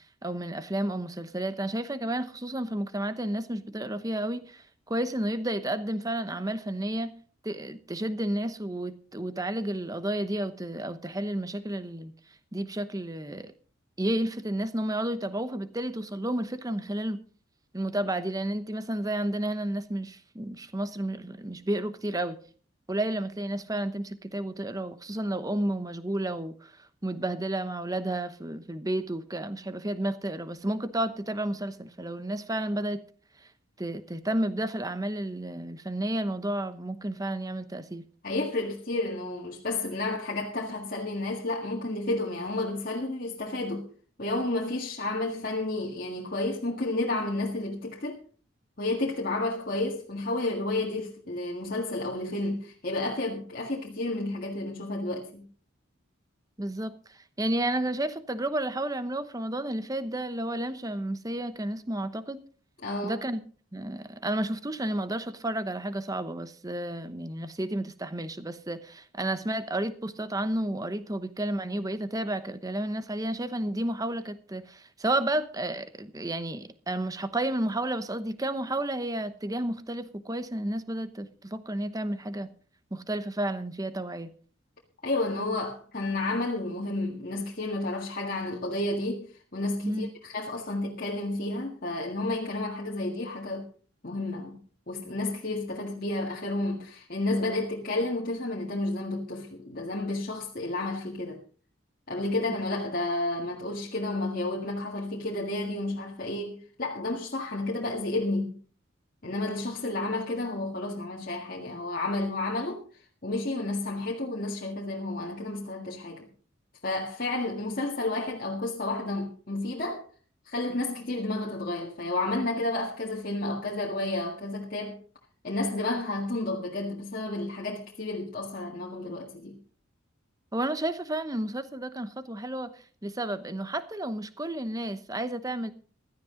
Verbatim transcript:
او من الافلام او المسلسلات. انا شايفه كمان خصوصا في المجتمعات اللي الناس مش بتقرا فيها قوي، كويس انه يبدا يتقدم فعلا اعمال فنيه ت- تشد الناس وت- وتعالج القضايا دي، او ت- او تحل المشاكل ال- دي بشكل يلفت الناس ان هم يقعدوا يتابعوه، فبالتالي توصل لهم الفكره من خلال المتابعه دي. لان انت مثلا زي عندنا هنا الناس مش مش في مصر مش مش بيقروا كتير قوي، قليل لما تلاقي ناس فعلا تمسك كتاب وتقرا، وخصوصا لو ام ومشغوله و- ومتبهدله مع اولادها في, في البيت وك... مش هيبقى فيها دماغ تقرا، بس ممكن تقعد تتابع مسلسل. فلو الناس فعلا بدأت ت- تهتم بده في الأعمال ال- الفنية، الموضوع ممكن فعلا يعمل تأثير. هيفرق كتير، انه مش بس بنعرض حاجات تافهة تسلي الناس، لا ممكن نفيدهم، يعني هما بيتسلوا ويستفادوا. ويوم ما فيش عمل فني يعني كويس، ممكن ندعم الناس اللي بتكتب وهي تكتب عمل كويس، ونحول الرواية دي لمسلسل أو لفيلم، هيبقى أفيد أفيد كتير من الحاجات اللي بنشوفها دلوقتي. بالظبط. يعني أنا شايفة التجربة اللي حاولوا يعملوها في رمضان اللي فات ده، اللي هو لام شمسية كان اسمه أعتقد، ده اه. كان آه، انا ما شفتوش لاني ما اقدرش اتفرج على حاجه صعبه، بس آه، يعني نفسيتي ما تستحملش. بس آه، انا سمعت قريت بوستات عنه، وقريت هو بيتكلم عن ايه، وبقيت اتابع ك- كلام الناس عليه. انا شايفه ان دي محاوله كانت، سواء بقى آه، يعني انا مش هقيم المحاوله، بس قصدي كمحاوله هي اتجاه مختلف، وكويس ان الناس بدات تفكر ان هي تعمل حاجه مختلفه فعلا فيها توعيه. ايوه، ان هو كان عمل مهم، ناس كتير ما تعرفش حاجه عن القضيه دي، وناس كتير مم. بتخاف اصلا تتكلم فيها، فان هم يتكلموا عن حاجه زي دي حاجه مهمه، وناس كتير استفادت بيها. اخرهم الناس بدات تتكلم وتفهم ان ده مش ذنب الطفل، ده ذنب الشخص اللي عمل فيه كده. قبل كده كانوا لا، ده ما تقولش كده، وما هي ابنك حصل فيه كده داري ومش عارفه ايه، لا ده مش صح، انا كده باذي ابني. انما الشخص اللي عمل كده هو خلاص ما عملش اي حاجه، هو عمل هو عمله ومشي، والناس سامحته، والناس شايفاه زي ما هو، انا كده ما استفدتش حاجه. ففعل مسلسل واحد او قصه واحده مفيده خلت ناس كتير دماغها تتغير. فلو عملنا كده بقى في كذا فيلم او كذا روايه او كذا كتاب، الناس دماغها هتنضب بجد بسبب الحاجات الكتير اللي بتأثر على دماغهم دلوقتي دي. هو انا شايفه فعلا المسلسل ده كان خطوه حلوه، لسبب انه حتى لو مش كل الناس عايزه تعمل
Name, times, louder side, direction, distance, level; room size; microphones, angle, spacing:
voice 1, 0.2-7.1 7.4-12.1 12.5-13.5 14.0-17.2 17.7-22.4 22.9-33.0 33.8-38.0 56.6-62.4 63.0-63.4 63.7-82.5 82.9-84.3 89.8-90.1 130.5-135.7, right 1 dB, 20° right, 0.9 m, -31 dB
voice 2, 38.2-43.9 44.2-48.2 48.8-55.5 62.8-63.2 85.0-89.3 89.5-93.7 94.0-94.6 94.9-101.4 102.1-108.5 109.2-112.8 113.2-116.3 116.8-120.0 120.5-125.0 125.4-129.6, left 2 dB, 45° left, 1.9 m, -31 dB
16.0 x 13.5 x 3.8 m
head